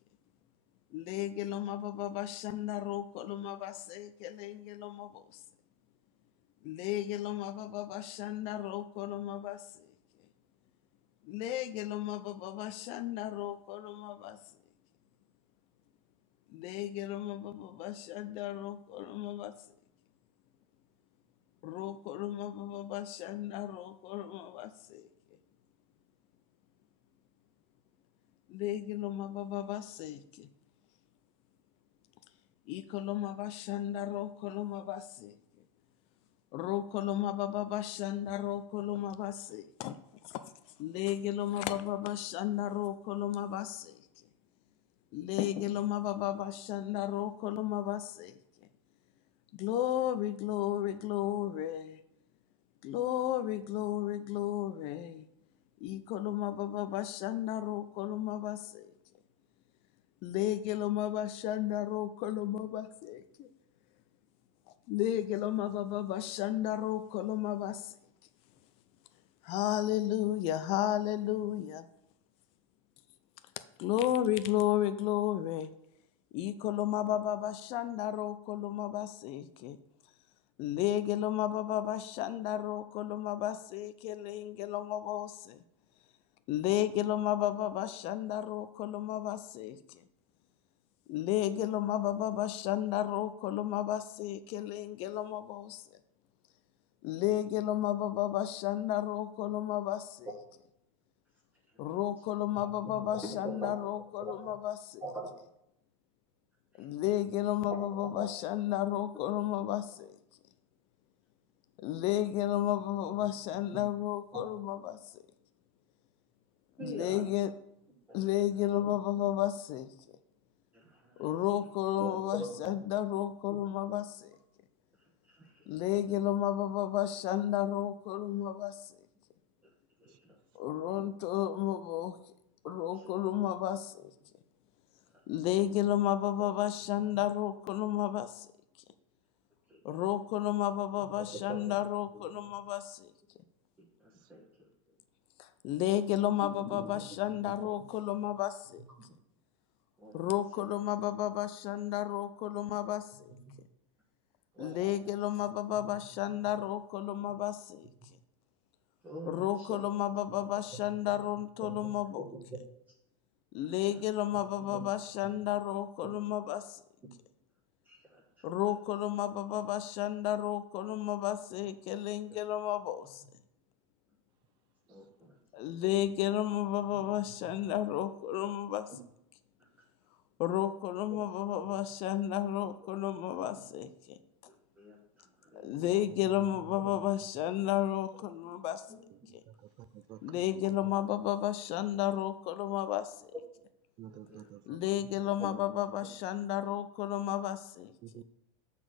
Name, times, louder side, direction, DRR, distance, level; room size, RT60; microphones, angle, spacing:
voice 1, 0.9-5.4 6.6-9.9 11.2-14.4 16.5-19.5 21.6-25.1 28.5-30.5 32.7-35.4 36.5-40.0 40.2-40.4 40.8-44.1 45.1-48.4 49.5-52.0 52.8-55.3 55.8-58.9 60.2-63.5 64.9-67.9 69.4-71.9 73.8-75.7 76.3-79.8 80.6-85.6 86.5-90.0 91.1-95.8 97.0-100.3 101.8-105.0 106.8-110.2 111.8-115.0 116.8-117.5 118.1-119.9 121.2-124.3 125.7-129.0 130.5-132.2 132.6-134.0 135.3-138.5 139.8-143.1 145.4-148.8 150.1-153.3 154.6-157.9 159.3-162.2 163.5-166.8 168.4-173.2 175.5-178.9 180.4-184.2 185.6-188.9 190.2-193.3 194.7-197.9, left 13 dB, 35° left, 11 dB, 0.5 m, -33 dB
voice 2, 102.6-103.7 104.2-104.4 105.0-105.3 107.7-108.3 116.8-117.2 118.1-118.2 118.8-118.9 120.7-121.3 122.0-122.6 125.4-125.6 130.0-130.3 133.0-133.1 139.7-139.8 141.2-141.8 143.8-144.4 146.4-147.0 150.0-150.2 150.6-150.7 154.5-154.9 159.0-159.8 161.6-161.7 162.5-162.6 164.7-164.8 167.0-167.1 167.9-168.2 174.9-175.4 184.8-185.0 185.5-185.7 188.9-189.0 194.1-194.4 195.4-195.6, right 1 dB, 10° right, -3 dB, 1.1 m, -43 dB
voice 3, 186.1-186.5 189.5-190.8 194.0-194.8 195.2-195.3 198.0-198.2, right 12 dB, 25° right, 13 dB, 0.3 m, -51 dB
7.0 x 4.1 x 6.2 m, 0.79 s
supercardioid pair, 150°, 17 cm